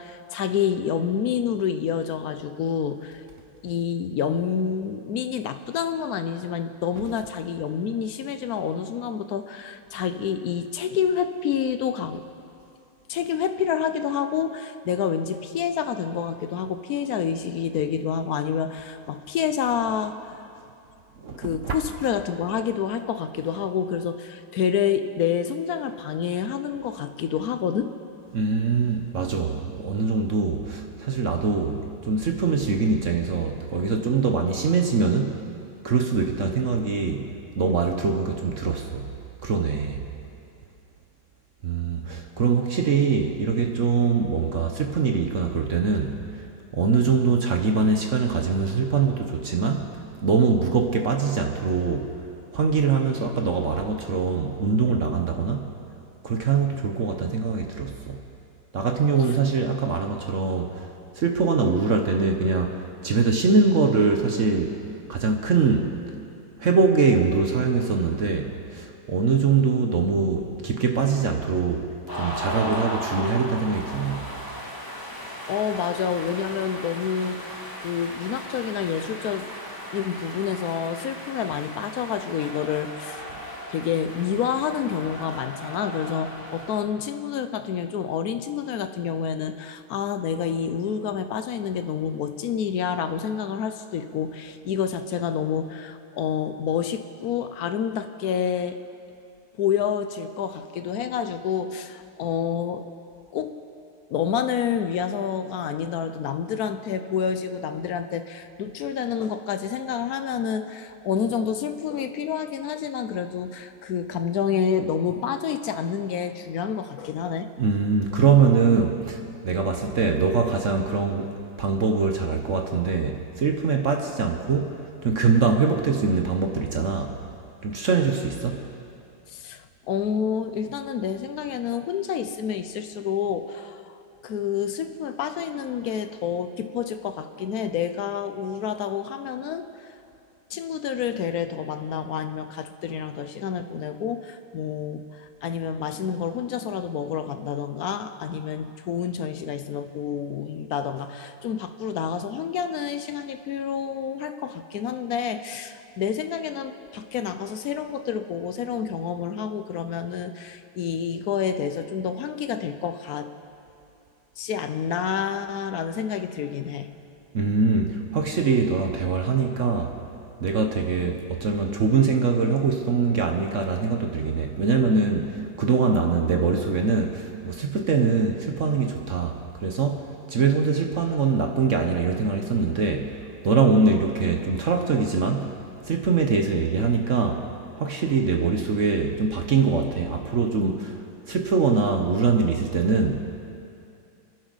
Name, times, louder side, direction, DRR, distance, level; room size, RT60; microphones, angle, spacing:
voice 1, 0.0-3.2 3.6-12.2 13.1-20.5 21.4-27.9 75.5-79.5 79.9-83.3 83.7-98.8 99.6-102.9 103.3-103.6 104.1-117.5 129.3-133.8 134.2-139.9 140.5-163.3 164.4-166.9, left 8 dB, 70° left, 9 dB, 0.9 m, -28 dB
voice 2, 21.2-21.7 28.3-35.4 35.8-39.1 39.4-40.0 41.6-46.2 46.7-49.9 50.2-52.1 52.5-55.7 56.2-58.2 58.7-60.9 61.2-64.8 65.1-65.9 66.6-71.9 72.1-74.3 117.6-124.8 125.0-127.1 127.6-128.6 167.3-169.9 170.4-179.3 179.6-185.5 185.9-187.4 187.8-191.0 191.3-193.2, right 5 dB, 55° right, 4 dB, 0.9 m, -23 dB
sound 1, 72.1-86.8, equal, 10° left, 1.9 m, -36 dB
28.5 x 11.0 x 4.0 m, 2.6 s
omnidirectional pair, 2.3 m